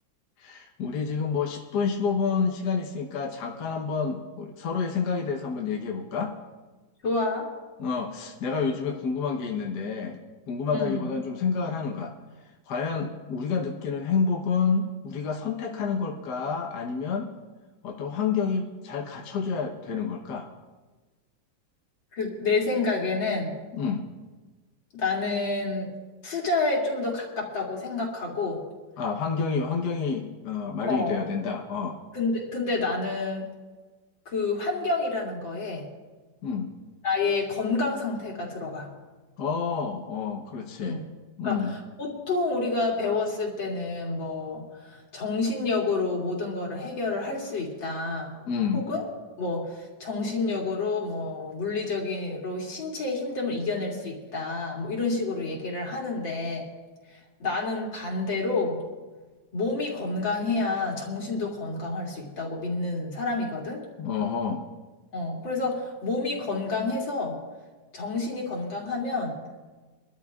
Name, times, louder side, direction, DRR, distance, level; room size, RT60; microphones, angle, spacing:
voice 1, 0.4-6.3 7.8-12.1 12.7-17.3 17.8-20.5 23.7-24.0 29.0-32.0 36.4-36.7 39.4-41.0 41.4-41.7 48.5-48.9 64.0-64.7, left 5 dB, 65° left, 1 dB, 1.5 m, -29 dB
voice 2, 7.0-7.5 10.7-11.0 22.1-23.5 24.9-25.9 26.2-28.6 30.9-31.2 32.1-33.5 34.3-35.9 37.0-38.9 40.8-41.0 41.4-41.6 42.0-48.4 48.7-49.0 49.4-56.7 57.4-58.8 59.5-63.8 65.1-67.4 67.9-69.4, left 3 dB, 85° left, -2 dB, 3.4 m, -29 dB
24.5 x 12.5 x 2.4 m, 1.3 s
omnidirectional pair, 2.1 m